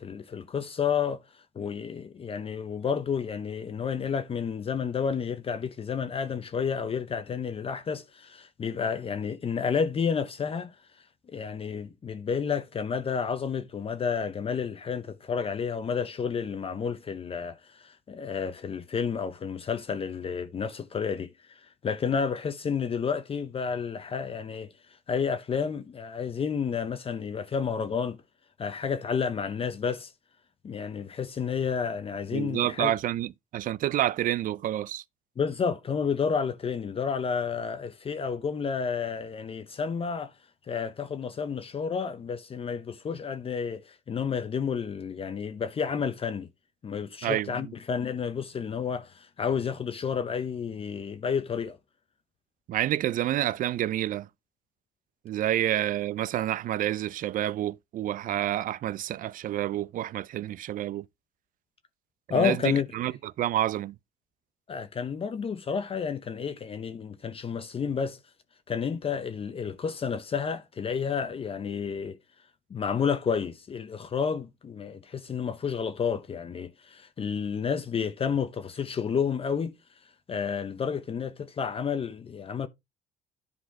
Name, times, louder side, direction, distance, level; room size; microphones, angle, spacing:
voice 1, 0.0-10.8 11.3-24.7 25.1-28.2 28.6-30.1 30.6-32.9 35.4-40.3 40.7-46.5 46.8-51.8 62.3-62.9 64.7-68.2 68.7-72.2 72.7-79.7 80.3-82.7, left 6 dB, 35° left, 0.8 m, -30 dB
voice 2, 32.3-35.0 47.2-47.5 52.7-54.3 55.3-61.1 62.3-63.1 63.4-64.0, right 13 dB, 55° right, 0.5 m, -28 dB
10.5 x 4.1 x 4.7 m
cardioid pair, 110°, 17 cm